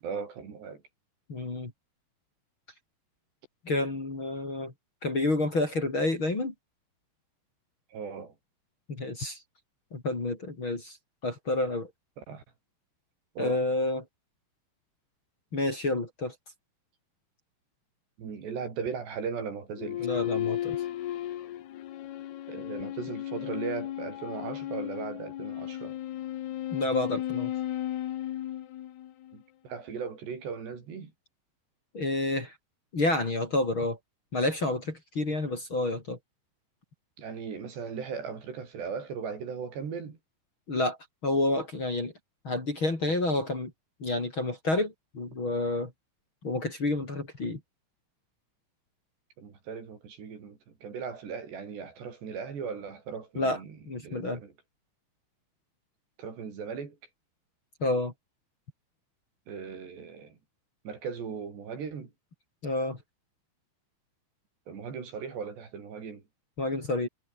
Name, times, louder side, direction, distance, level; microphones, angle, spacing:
voice 1, 0.0-0.8 7.9-8.3 12.2-12.4 13.4-13.6 18.2-20.1 22.5-26.0 29.3-31.1 37.2-40.2 49.4-53.8 54.0-54.5 56.2-57.0 59.5-60.4 60.8-62.1 64.7-66.2, right 6 dB, 60° right, 6.5 m, -38 dB
voice 2, 1.3-1.7 3.6-4.7 5.0-6.5 8.9-9.4 9.9-11.0 11.2-11.9 13.4-14.0 15.5-16.3 20.0-20.8 26.7-27.5 31.9-32.5 32.9-34.0 34.3-36.2 40.7-41.0 41.2-42.1 42.4-43.7 44.0-45.9 46.4-47.6 53.4-53.6 53.9-54.4 57.8-58.1 62.6-63.0 66.6-67.1, left 2 dB, 25° left, 4.4 m, -29 dB
sound 1, 19.7-29.4, left 12 dB, 65° left, 3.3 m, -34 dB
omnidirectional pair, 5.6 m